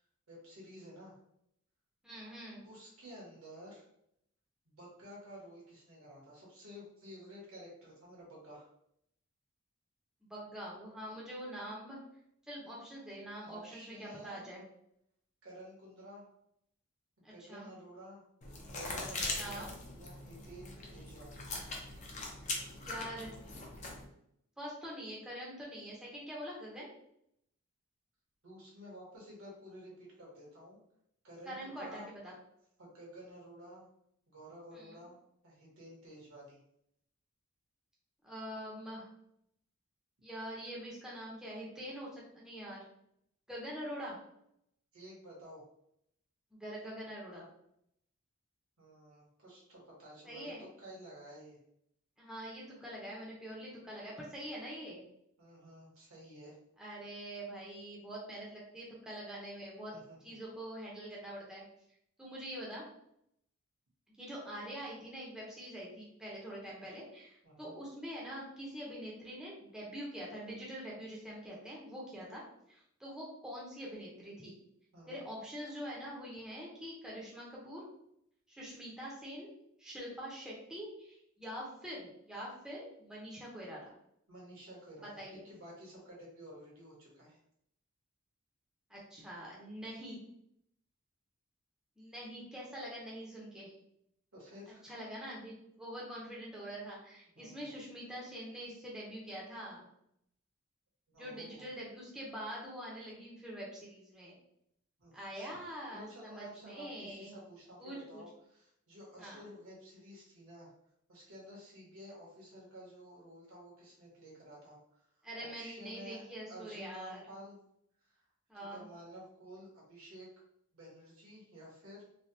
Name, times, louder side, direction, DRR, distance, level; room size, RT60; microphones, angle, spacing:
voice 1, 0.3-1.2 2.6-3.8 4.6-8.7 13.4-14.4 15.4-16.3 17.2-18.3 18.6-21.4 28.4-30.8 31.2-32.1 32.8-33.9 34.3-35.2 35.4-36.6 44.9-45.6 48.8-51.6 55.4-56.5 59.9-60.0 67.4-67.8 74.9-75.2 84.3-87.4 94.3-94.9 97.3-97.7 101.1-101.7 105.0-105.6 105.9-110.7 111.1-115.1 115.4-116.2 116.5-117.6 118.1-118.2 118.5-120.3 120.7-122.0, equal, 70° right, -4 dB, 1.3 m, -52 dB
voice 2, 2.0-2.7 10.2-12.0 12.5-14.6 17.2-17.7 19.4-19.7 22.8-23.3 24.6-26.9 31.4-32.3 34.7-35.0 38.2-39.1 40.2-42.9 43.5-44.2 46.5-47.5 50.2-50.6 52.2-55.1 56.8-59.9 60.2-61.6 62.2-62.8 64.2-72.4 72.7-74.6 75.1-77.8 78.5-79.5 79.8-83.9 85.2-85.4 88.9-90.2 92.0-93.7 94.8-99.9 101.2-104.4 105.1-107.3 107.8-108.2 109.2-109.4 115.2-117.2 118.5-118.8, equal, 5° right, -6 dB, 0.7 m, -44 dB
sound 1, 18.4-24.0, left 2 dB, 35° left, 0.6 m, -41 dB
3.2 x 2.2 x 2.7 m, 0.75 s
head